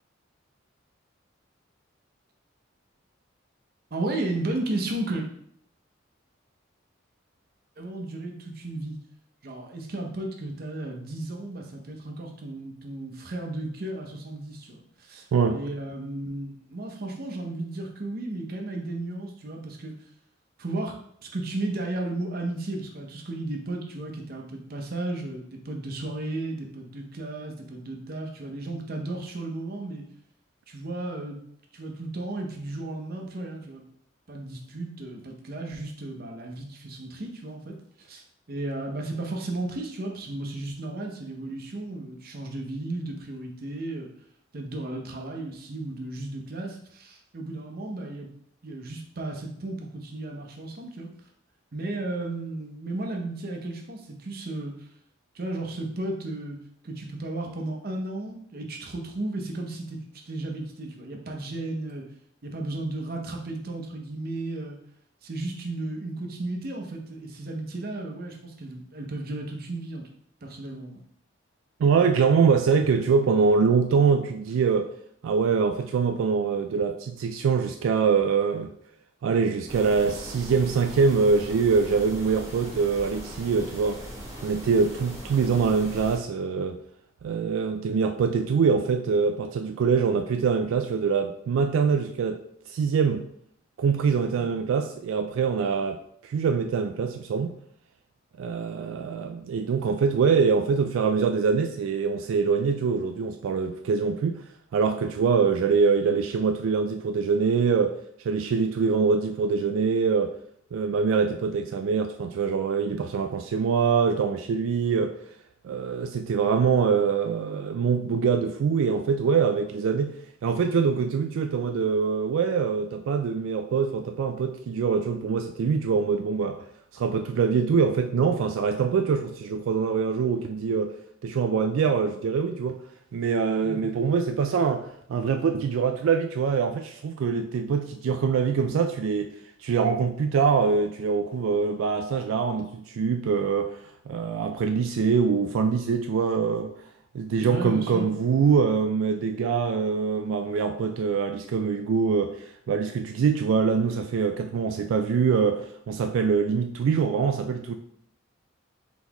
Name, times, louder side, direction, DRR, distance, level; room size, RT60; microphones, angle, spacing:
voice 1, 3.9-5.3 7.8-9.0 9.4-19.9 20.6-30.0 30.7-31.4 31.7-33.8 34.3-44.1 44.5-48.3 48.6-51.1 51.7-54.9 55.3-56.6 56.8-60.0 60.3-62.0 62.4-64.8 65.2-70.1 70.4-71.0 94.4-94.5 133.6-133.9 147.4-148.1, right 2 dB, 50° right, 2 dB, 0.7 m, -34 dB
voice 2, 71.8-74.9 75.2-78.7 79.2-84.0 84.4-86.8 87.2-92.4 92.7-93.3 93.8-97.5 98.4-104.4 104.7-110.3 110.7-115.2 115.6-120.1 120.4-126.6 126.9-130.9 131.2-132.8 133.1-139.3 139.6-143.8 144.1-146.7 147.1-157.8, right 5 dB, 85° right, 6 dB, 0.3 m, -24 dB
sound 1, 79.7-86.2, equal, 15° right, 0.9 m, -40 dB
4.0 x 3.9 x 2.9 m, 0.68 s
head